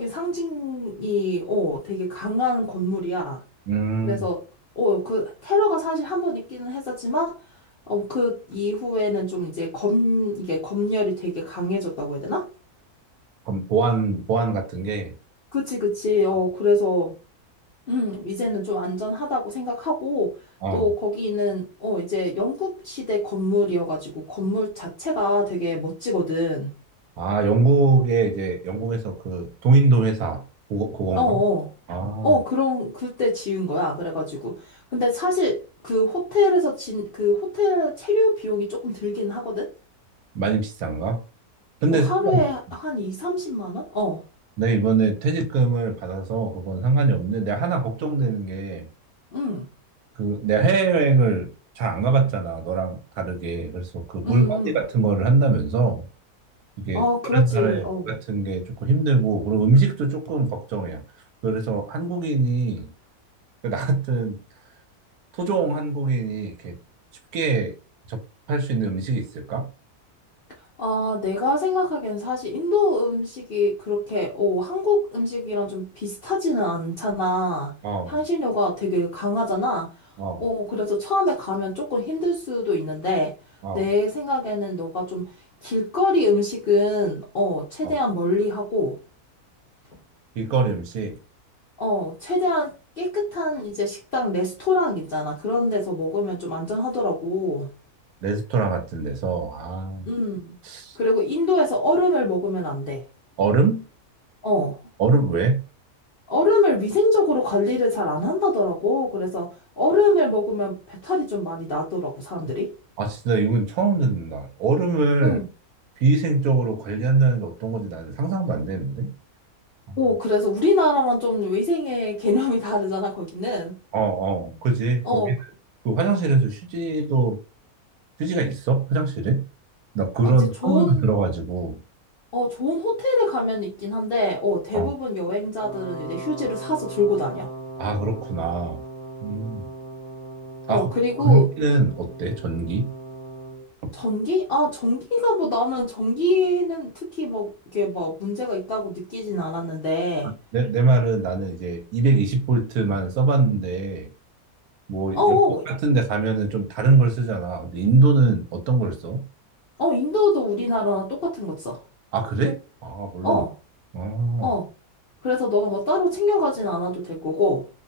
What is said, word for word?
상징이 어 되게 강한 건물이야. 음. 그래서 어 그 테러가 사실 한 번 있기는 했었지만 어 그 이후에는 좀 이제 검 이게 검열이 되게 강해졌다고 해야 되나? 그럼 보안 보안 같은 게. 그치 그치. 어 그래서 음 이제는 좀 안전하다고 생각하고 어. 또 거기는 어 이제 영국 시대 건물이어가지고 건물 자체가 되게 멋지거든. 아, 영국에 이제 영국에서 그 동인도 회사 그거 어, 그건가? 어, 아. 어, 그런, 그때 지은 거야. 그래가지고. 근데 사실 그 호텔에서 진, 그 호텔 체류 비용이 조금 들긴 하거든? 많이 비싼가? 뭐 근데 하루에 한 이, 삼십만 원? 어, 내 이번에 퇴직금을 받아서 그건 상관이 없는데 내가 하나 걱정되는 게 응, 그 내가 해외여행을 잘 안 가봤잖아 너랑 다르게. 그래서 그 응, 물관리 응. 같은 거를 한다면서 이게 어, 그렇지. 우리나라 어, 같은 게 조금 힘들고 그리고 음식도 조금 걱정이야. 그래서 한국인이 나 같은 토종 한국인이 이렇게 쉽게 접할 수 있는 음식이 있을까? 아, 내가 생각하기엔 사실 인도 음식이 그렇게, 오, 한국 음식이랑 좀 비슷하지는 않잖아. 어, 향신료가 되게 강하잖아. 어, 어, 그래서 처음에 가면 조금 힘들 수도 있는데, 어, 내 생각에는 너가 좀 길거리 음식은, 어, 어. 최대한 멀리 하고, 길거리 음식. 어, 최대한 깨끗한 이제 식당, 레스토랑 있잖아. 그런 데서 먹으면 좀 안전하더라고. 레스토랑 같은 데서. 아, 음. 그리고 인도에서 얼음을 먹으면 안 돼. 얼음? 어. 얼음 왜? 얼음을 위생적으로 관리를 잘 안 한다더라고. 그래서 얼음을 먹으면 배탈이 좀 많이 나더라고, 사람들이. 아, 진짜 이건 처음 듣는다. 얼음을 응. 비위생적으로 관리한다는 게 어떤 건지 나는 상상도 안 되는데? 오, 그래서 우리나라랑 좀 위생의 개념이 다르잖아, 거기는. 어, 어, 그지? 거기 어, 그 화장실에서 휴지도, 휴지가 있어? 화장실에? 나 아주 그런 소문 좋은, 들어가지고. 어, 좋은 호텔에 가면 있긴 한데, 어, 어, 대부분 여행자들은 이제 휴지를 사서 들고 다녀. 아, 그렇구나. 음. 어, 아, 그리고 전기는 어때? 전기? 전기? 아, 전기가 뭐 나는 전기는 특히 뭐, 이게 뭐 문제가 있다고 느끼진 않았는데, 내, 내 말은 나는 이제 이백이십 볼트만 써봤는데, 뭐, 영국 어어, 같은 데 가면은 좀 다른 걸 쓰잖아. 근데 인도는 어떤 걸 써? 어, 인도도 우리나라랑 똑같은 거 써. 아, 그래? 아, 몰랐네. 어, 아, 어. 그래서 너무 뭐 따로 챙겨가진 않아도 될 거고,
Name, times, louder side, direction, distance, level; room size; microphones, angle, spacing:
voice 1, 0.0-3.4 4.0-4.4 4.8-7.4 7.9-12.5 15.5-17.1 17.9-20.3 20.7-26.7 31.1-31.7 32.2-39.7 41.9-44.2 49.3-49.7 54.2-54.8 56.9-58.1 70.8-77.7 78.1-79.9 80.4-83.3 83.7-85.3 85.6-89.0 91.8-97.7 100.1-100.6 101.0-103.0 104.4-104.8 106.3-109.5 109.8-112.7 115.2-115.4 120.0-123.8 125.0-125.3 130.2-131.0 132.3-137.5 140.7-141.5 143.9-150.3 155.1-155.6 159.8-161.8 163.2-163.5 164.4-164.7 165.2-167.6, left 2 dB, 60° left, 0.6 m, -24 dB
voice 2, 3.7-4.3 13.5-15.1 20.6-20.9 27.2-30.4 30.7-31.4 31.9-32.4 40.3-41.2 41.8-42.4 44.6-48.9 50.2-51.5 51.8-56.0 56.8-57.0 57.3-61.0 61.4-62.9 63.6-64.4 65.3-66.8 67.3-67.7 68.1-68.2 68.5-69.7 77.8-78.2 80.2-80.4 83.6-83.9 87.8-87.9 90.4-91.2 98.2-100.1 100.7-101.0 103.4-103.8 105.0-105.6 113.0-115.4 116.0-119.1 119.9-120.0 123.9-125.3 125.8-127.4 128.2-129.4 129.9-131.8 134.7-134.9 137.8-138.8 139.2-139.7 140.7-140.9 141.2-142.9 150.5-154.1 154.9-155.4 155.7-159.2 162.1-163.4 163.9-164.5, right 3 dB, 80° right, 1.1 m, -22 dB
Wind instrument woodwind instrument, 135.6-143.7, right 3 dB, 30° left, 0.8 m, -38 dB
2.6 x 2.1 x 2.6 m
omnidirectional pair, 1.6 m